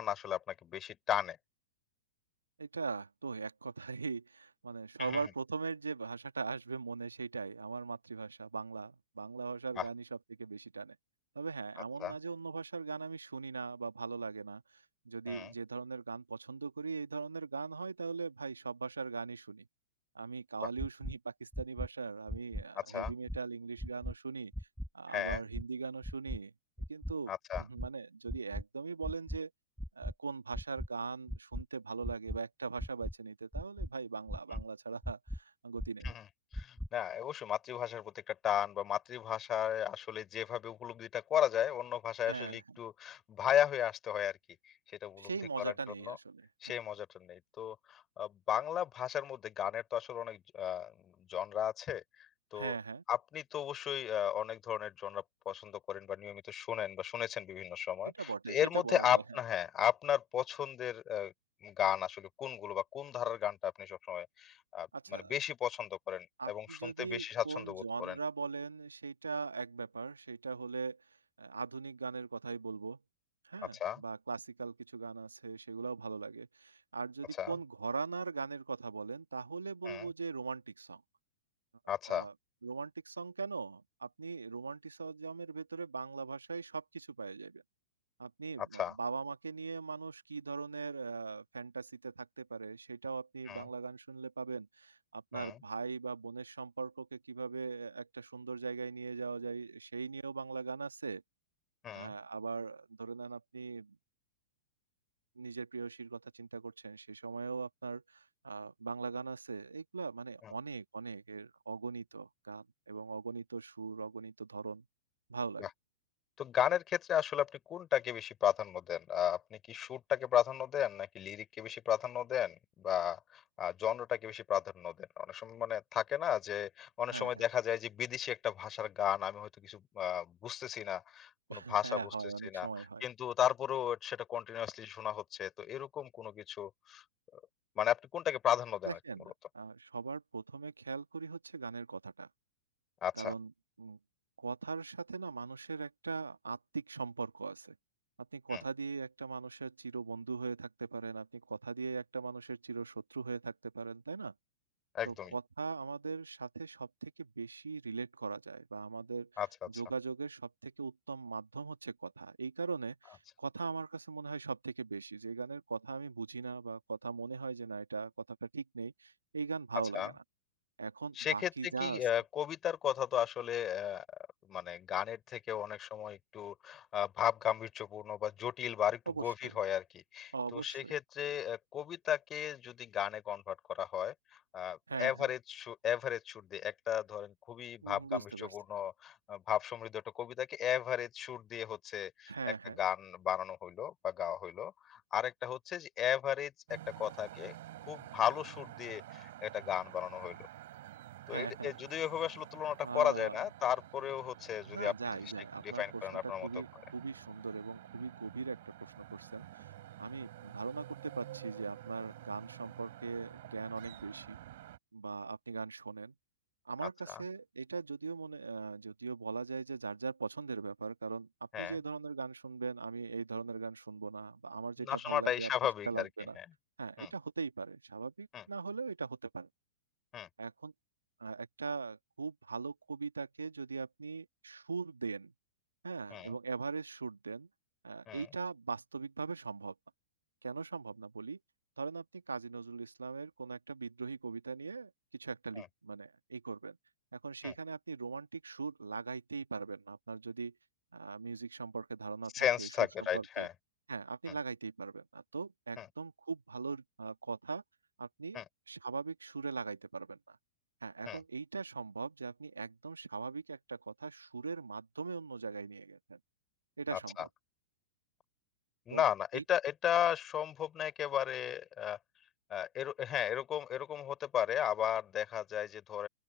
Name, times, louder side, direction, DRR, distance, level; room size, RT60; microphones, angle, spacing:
voice 1, 0.0-1.4 5.0-5.1 9.8-9.9 12.0-12.1 15.3-15.5 22.7-23.1 25.1-25.4 27.3-27.6 36.0-36.2 36.5-44.4 45.0-45.3 45.6-45.7 46.1-46.2 46.6-50.9 51.3-52.0 52.5-52.7 53.1-61.3 61.6-68.1 73.8-74.0 77.4-77.5 79.8-80.0 81.9-82.3 88.7-88.9 93.5-93.6 95.3-95.5 101.8-102.1 110.4-110.5 115.6-115.7 116.4-132.1 132.5-132.7 133.0-137.0 137.7-139.0 143.0-143.3 148.5-148.6 154.9-155.3 159.4-159.5 169.9-170.1 171.2-171.5 171.8-174.0 174.5-184.1 184.5-192.3 192.8-197.5 197.8-200.4 201.3-204.9 205.8-206.5 217.1-217.2 221.5-221.8 224.8-226.1 227.0-227.1 228.3-228.4 230.1-230.3 236.1-236.3 238.1-238.2 245.6-245.7 247.4-247.5 252.3-253.5 255.8-255.9 258.3-258.4 261.1-261.2 266.9-267.0 268.9-272.0 272.5-276.1, left 10 dB, 25° left, 4.9 m, -35 dB
voice 2, 2.6-10.1 10.4-11.0 11.3-19.7 20.1-24.5 24.9-26.5 26.9-29.5 29.9-36.2 42.3-42.8 45.2-46.5 52.5-53.0 58.0-59.2 64.9-65.3 66.4-71.0 71.4-73.0 73.4-81.0 82.1-82.3 82.6-87.6 88.2-101.2 101.9-104.0 105.4-114.8 115.3-115.7 127.1-127.4 131.5-133.0 138.8-142.3 143.2-143.5 143.8-144.0 144.4-147.7 148.3-154.3 155.0-159.3 159.7-170.2 170.8-172.0 179.1-179.5 180.3-180.9 184.9-185.3 187.8-188.6 192.3-192.8 201.3-201.8 202.8-203.4 204.7-209.7 210.0-214.4 214.9-216.1 216.6-221.3 221.6-226.4 226.8-229.5 230.4-230.7 231.2-235.3 235.8-237.5 237.8-239.7 240.4-241.4 241.8-246.8 247.1-250.5 250.9-253.5 253.9-257.6 258.0-260.4 260.8-266.2 266.8-267.3 268.9-269.0 269.3-269.4, right 4 dB, 80° right, 1.5 m, -40 dB
sound 1, 20.8-21.1 21.5-21.9 22.3-22.6 23.0-23.4 23.8-24.1 24.5-24.9 25.3-25.6 26.0-26.4 26.8-27.1 27.5-27.9 28.3-28.6 29.0-29.4 29.8-30.1 30.5-30.9 31.3-31.6 32.0-32.4 32.8-33.1 33.5-33.9 34.3-34.6 35.0-35.4 35.8-36.1 36.5-36.9, equal, ahead, 1.2 m, -38 dB
sound 2, 196.7-214.8, right 14 dB, 55° right, 3.0 m, -51 dB
open air
figure-of-eight pair, 105°, 0 cm